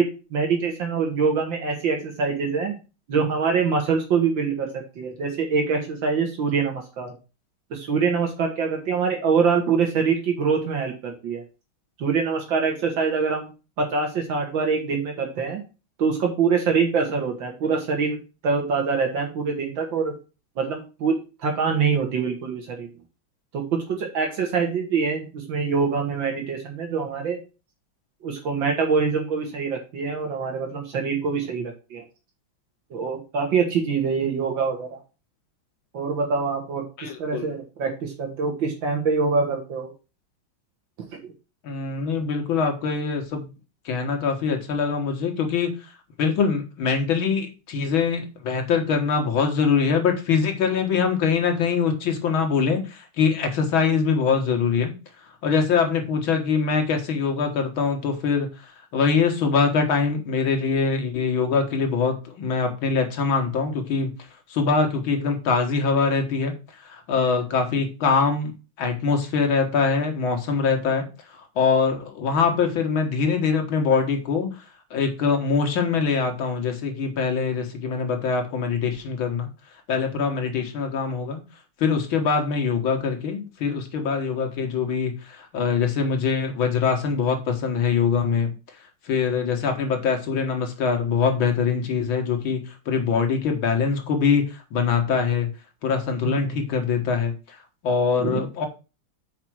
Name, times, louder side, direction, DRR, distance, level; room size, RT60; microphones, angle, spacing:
voice 1, 0.0-2.7 3.1-7.1 7.7-11.4 12.0-13.5 13.8-15.6 16.0-20.2 20.6-22.9 23.5-27.4 28.2-32.0 32.9-35.0 35.9-39.9 41.2-41.3 96.2-96.7 98.2-98.4, right 5 dB, 70° right, 2 dB, 2.1 m, -24 dB
voice 2, 37.0-37.5 41.6-43.5 43.9-45.7 46.2-52.8 53.2-54.9 55.4-58.5 58.9-64.1 64.5-66.5 66.9-68.5 68.8-71.1 71.6-74.5 74.9-79.5 79.9-81.4 81.8-85.1 85.4-88.5 89.1-94.5 94.7-95.5 95.8-97.3 97.8-98.7, left 5 dB, 75° left, 4 dB, 2.2 m, -23 dB
5.8 x 4.6 x 6.1 m, 0.31 s
omnidirectional pair, 2.2 m